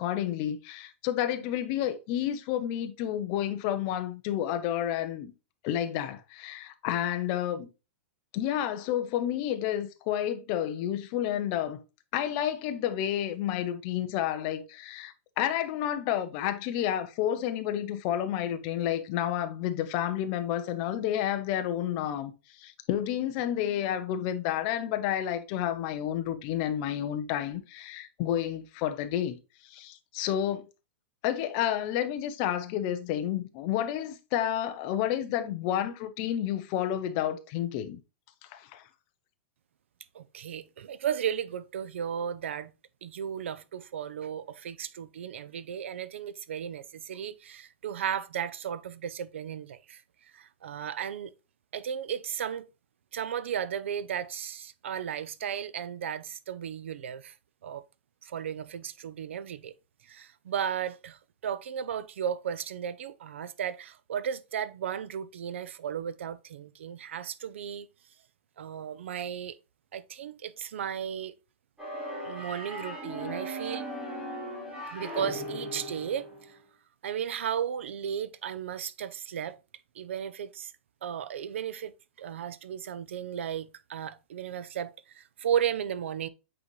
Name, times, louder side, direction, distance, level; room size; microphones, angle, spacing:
voice 1, 0.0-5.3 5.6-7.7 8.3-11.8 12.1-22.3 22.6-30.6 31.2-38.0 38.5-38.8, left 11 dB, 25° left, 0.6 m, -30 dB
voice 2, 40.1-42.7 43.0-50.0 50.3-51.3 51.7-52.6 53.1-57.3 57.6-57.8 58.2-59.7 60.1-67.9 68.6-69.6 69.9-71.4 72.2-73.9 74.9-76.6 77.0-79.6 80.0-80.7 81.0-81.9 82.2-86.3, right 8 dB, 80° right, 0.6 m, -35 dB
sound 1, 71.8-76.5, equal, 10° right, 1.5 m, -38 dB
7.6 x 4.0 x 3.1 m
supercardioid pair, 180°, 7 cm